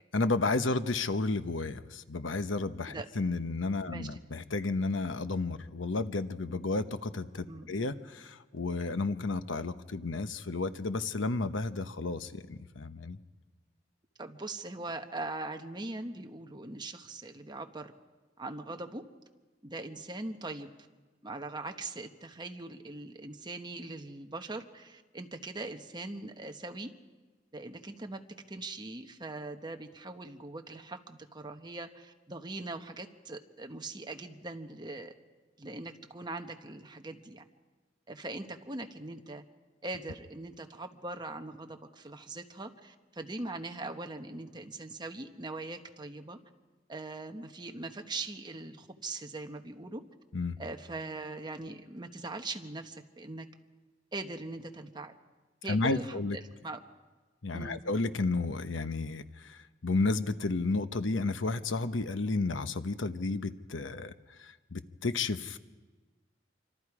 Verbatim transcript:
أنا بابقى عايز أرضي الشعور اللي جوايا بس، بابقى عايز أر ده باحس إن إن أنا م ماشي. محتاج إن أنا أدمّر، والله بجد بيبقى جوايا طاقة ت إمم. تدميرية، وأنا ممكن أقطع علاقتي بناس في الوقت ده، بس لمّا باهدى خلاص يعني، فاهماني؟ طب بُص، هو آآ علميًا بيقولوا إن الشخص اللي بيعبّر عن غضبه ده إنسان طيب، على عكس التخيُّل الإنساني للبشر، أنت كده إنسان آآ سَوِي، لإنّك أنت ما بتكتمش، فده بيتحوّل جواك لحقد، كراهية، ضغينة، وحاجات مسيئة جدًا ل لإنّك تكون عندك الحاجات دي يعني. فأنت كونك إن أنت قادر إن أنت تعبّر عن غضبك في لحظتها، فدي معناها أولًا إن أنت إنسان سَوِي، نواياك طيبة، آآ ما في ما فيكش الخُبث زي ما بيقولوا، إمم. آآ فيعني ما تزعلش من نَفْسك بإنّك قادر إن أنت تنفعل. هي أنا عايز كل أقول الحق لِك الم يعني عايز إمم. أقول لِك إنه يعني بمناسبة النقطة دي، أنا في واحد صاحبي قال لي إن عصبيتك دي بت بتكشف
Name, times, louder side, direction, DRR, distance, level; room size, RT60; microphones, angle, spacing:
voice 1, 0.1-13.2 50.3-50.6 55.7-56.4 57.4-64.1 64.4-65.6, left 3 dB, 85° left, 11 dB, 1.0 m, -32 dB
voice 2, 14.2-17.9 18.4-19.0 19.6-20.7 21.2-26.9 27.5-28.2 28.5-35.1 35.6-37.5 38.1-39.4 39.8-46.4 46.9-50.0 50.6-53.5 54.1-55.1 55.6-56.8 57.5-57.8, right 2 dB, 25° right, 5 dB, 1.2 m, -41 dB
26.0 x 25.5 x 4.9 m, 1.3 s
head